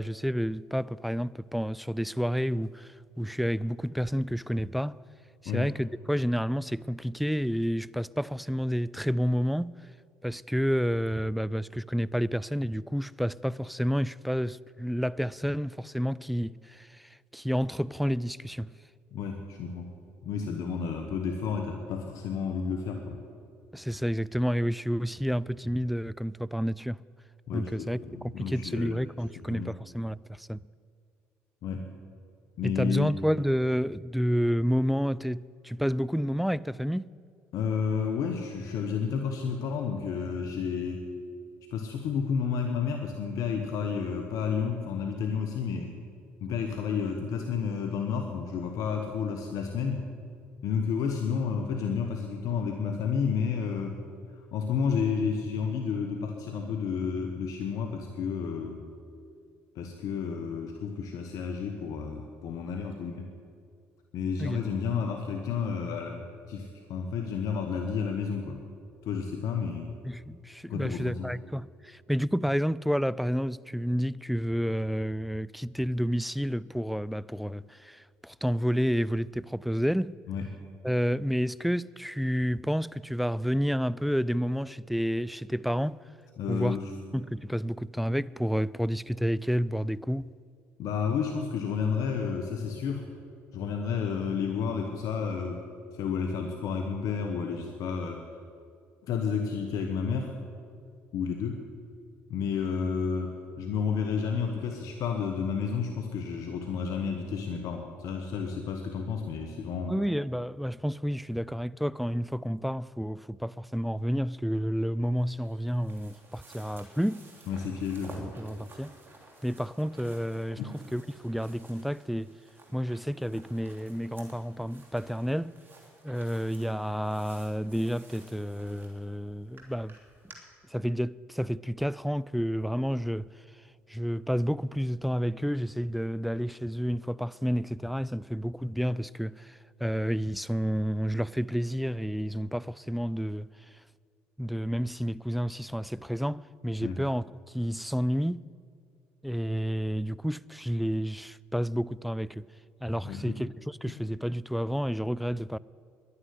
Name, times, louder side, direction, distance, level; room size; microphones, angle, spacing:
voice 1, 0.0-4.9 5.4-9.8 10.2-18.7 23.7-27.0 27.5-30.6 32.6-37.1 64.4-64.6 70.0-80.1 80.8-86.0 86.5-86.8 87.1-90.3 109.9-117.2 118.4-118.9 119.4-122.3 122.7-125.5 126.0-129.9 130.7-133.3 133.9-143.5 144.4-147.2 147.5-148.4 149.2-152.4 152.8-155.6, equal, ahead, 0.3 m, -30 dB
voice 2, 19.1-19.9 20.2-23.2 27.5-29.0 29.5-29.7 31.6-31.9 32.6-33.1 37.5-41.0 41.7-45.9 46.4-50.0 50.6-54.0 54.5-58.8 59.7-63.3 64.1-66.2 66.5-68.6 69.0-69.9 70.7-71.3 80.3-80.5 86.4-86.9 90.8-93.0 93.5-95.7 95.9-98.2 99.1-100.3 101.1-101.6 102.3-110.0 117.5-118.3 120.6-120.7 146.8-147.0 153.0-153.4, left 6 dB, 65° left, 1.2 m, -31 dB
sound 1, 115.2-130.4, right 2 dB, 35° right, 3.2 m, -54 dB
11.0 x 9.8 x 9.6 m
hypercardioid pair, 65°, 6 cm